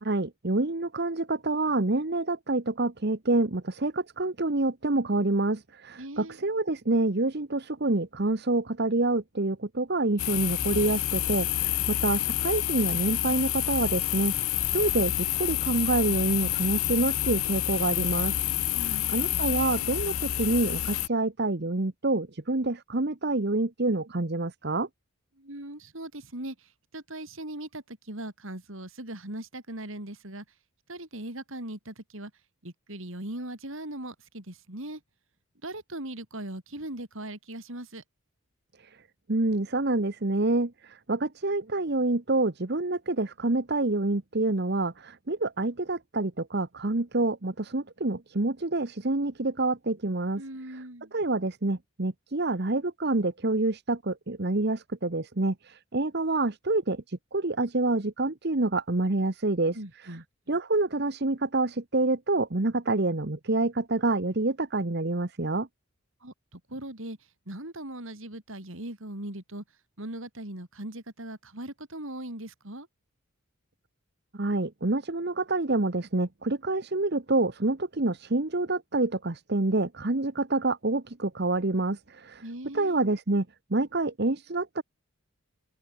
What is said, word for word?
はい。余韻の感じ方は年齢だったりとか経験、また生活環境によっても変わります。えー、学生はですね、友人とすぐに感想を語り合うっていうことが印象に残りやすくて、また社会人や年配の方はですね、一人でじっくり考える余韻を楽しむっていう傾向があります。あなたはどんな時に分かち合いたい余韻と自分で深めたい余韻っていうのを感じますか？うーん、そうですね。人と一緒に見た時は感想をすぐ話したくなるんですが、一人で映画館に行った時はゆっくり余韻を味わうのも好きですね。誰と見るかや気分で変わる気がします。うん、そうなんですね。分かち合いたい要因と自分だけで深めたい要因っていうのは、見る相手だったりとか環境、またその時の気持ちで自然に切り替わっていきまうーす。ん。舞台はですね、熱気やライブ感で共有したくなりやすくてですね、映画は一人でじっくり味わう時間っていうのが生まれやすいです。うんうん。両方の楽しみ方を知っていると、物語への向き合い方がより豊かになりますよ。あ、ところで、何度も同じ舞台や映画を見ると物語の感じ方が変わることも多いんですか？はい。同じ物語でもですね、繰り返し見ると、その時の心情だったりとか視点で感じ方が大きく変わります。舞台ええ。はですね、毎回演出だった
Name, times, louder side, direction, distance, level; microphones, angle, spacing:
voice 1, 0.0-18.3 18.8-24.9 38.8-39.0 39.3-50.4 50.7-50.8 51.1-60.2 60.5-65.7 74.3-82.4 82.7-84.8, right 2 dB, 50° right, 1.1 m, -27 dB
voice 2, 6.0-6.4 18.7-19.4 25.4-26.6 26.9-30.4 30.9-32.3 32.6-35.0 35.6-38.0 50.4-51.1 59.7-60.2 66.2-67.2 67.5-69.6 70.0-72.9 82.4-83.0, right 1 dB, 65° right, 3.9 m, -39 dB
sound 1, 10.2-21.1, left 13 dB, 75° left, 0.6 m, -28 dB
head